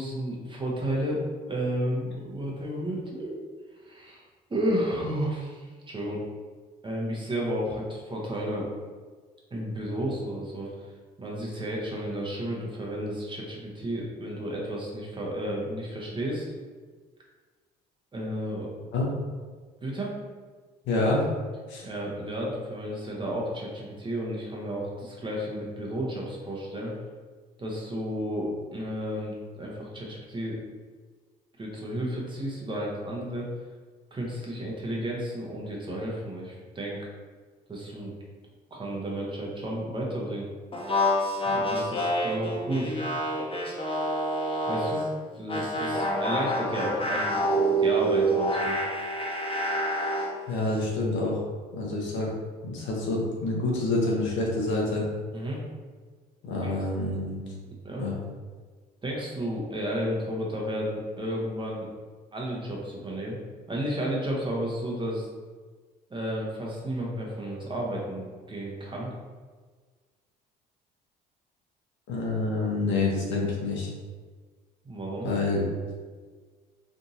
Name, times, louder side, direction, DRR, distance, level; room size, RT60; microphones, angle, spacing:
voice 1, 0.0-3.4 3.8-4.2 4.5-6.2 6.8-8.7 9.5-10.9 11.2-16.4 18.1-18.7 19.8-20.1 21.8-26.9 27.6-30.6 31.6-33.5 34.1-37.1 37.7-38.1 38.7-40.4 41.4-42.9 44.7-45.1 45.3-47.4 47.8-48.8 55.3-55.6 56.5-56.7 57.8-58.0 59.0-61.9 62.3-63.4 63.7-65.3 66.1-69.1 74.8-75.3, equal, 25° right, -3 dB, 1.1 m, -32 dB
voice 2, 20.9-21.2 21.7-21.9 50.5-51.4 51.7-52.3 52.6-55.1 56.4-57.4 58.0-58.2 72.1-73.9 75.2-75.6, left 2 dB, 65° left, -3 dB, 1.0 m, -27 dB
sound 1, 40.7-45.1 45.5-50.3, right 1 dB, 25° left, 1.0 m, -27 dB
3.5 x 2.6 x 2.8 m, 1.5 s
hypercardioid pair, 60°, 20 cm